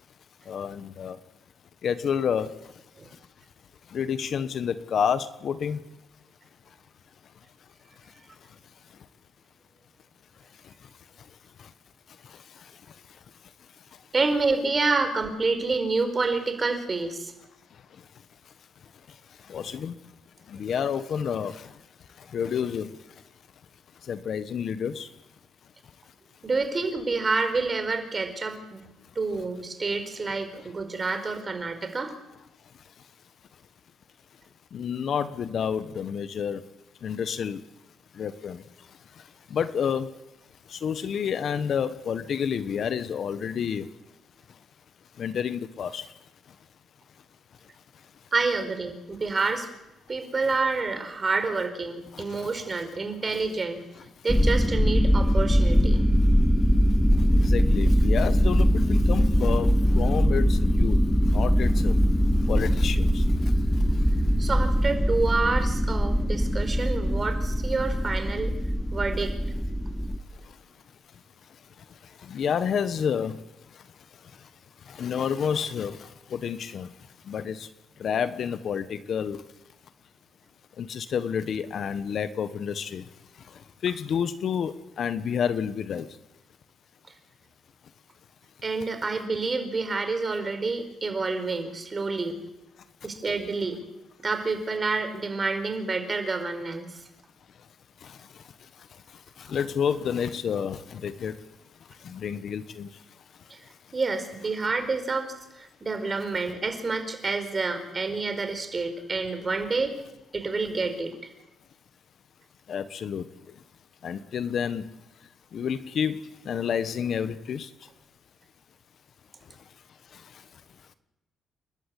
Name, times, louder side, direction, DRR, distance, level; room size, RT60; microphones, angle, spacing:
voice 1, 0.4-1.2 1.8-3.2 3.9-5.8 8.0-8.1 8.4-8.6 8.8-9.1 10.6-10.9 11.2-11.7 12.1-14.0 17.7-18.1 18.4-18.5 18.8-20.0 20.4-21.8 22.1-23.2 23.9-25.1 32.8-33.1 34.7-36.6 37.0-37.6 38.1-40.3 40.6-43.9 44.5-44.6 45.1-46.1 46.5-46.6 47.6-47.7 47.9-48.1 52.1-52.6 53.3-53.4 54.2-54.3 57.1-64.1 70.3-70.6 71.5-74.5 74.8-77.7 78.0-79.4 80.8-86.2 97.6-97.7 98.0-101.5 101.8-103.5 112.7-113.6 114.0-117.7 119.4-119.7 120.0-120.6, left 7 dB, 60° left, 13 dB, 1.2 m, -31 dB
voice 2, 14.1-17.3 26.4-28.8 29.1-32.1 48.3-49.7 50.1-53.8 54.2-56.0 64.4-68.5 68.9-69.3 88.6-92.4 93.0-93.8 94.2-97.0 103.5-103.6 103.9-105.3 105.6-109.9 110.3-111.3, right 3 dB, 30° right, 8 dB, 4.6 m, -28 dB
sound 1, 54.3-70.2, equal, 5° left, 1.6 m, -22 dB
29.0 x 12.0 x 8.4 m, 0.96 s
cardioid pair, 90°, 0 cm